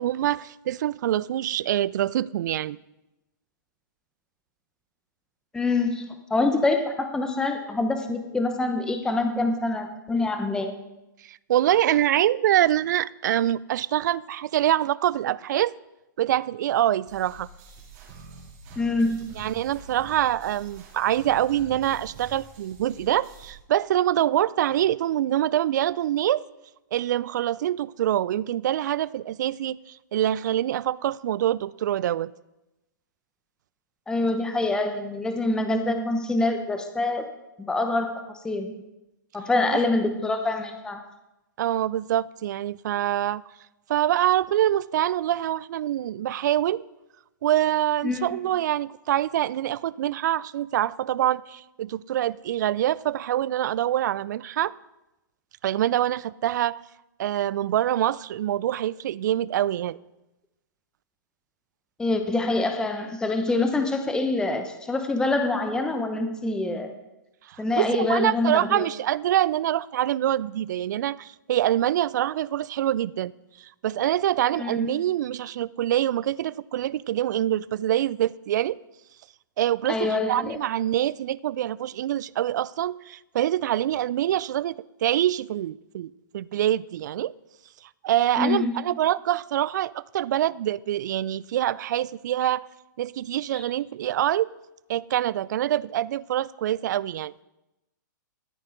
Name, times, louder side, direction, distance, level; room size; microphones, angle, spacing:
voice 1, 0.0-2.8 11.2-15.8 16.2-17.5 19.4-26.4 26.9-32.3 39.7-39.8 41.6-43.4 43.9-46.8 47.4-54.7 55.6-56.8 57.2-60.0 67.5-73.3 73.6-78.8 79.6-87.3 88.0-92.6 93.0-94.5 94.9-97.3, right 12 dB, 60° right, 0.4 m, -25 dB
voice 2, 5.5-6.0 6.3-10.7 18.8-19.3 34.1-37.3 37.6-38.7 39.3-41.0 48.0-48.3 62.0-66.9 67.6-68.9 74.6-75.0 79.9-80.6 88.4-88.7 93.5-93.6, left 2 dB, 5° left, 0.9 m, -25 dB
sound 1, 17.1-23.5, right 2 dB, 45° right, 2.9 m, -46 dB
14.0 x 9.1 x 3.9 m
hypercardioid pair, 125°, 11 cm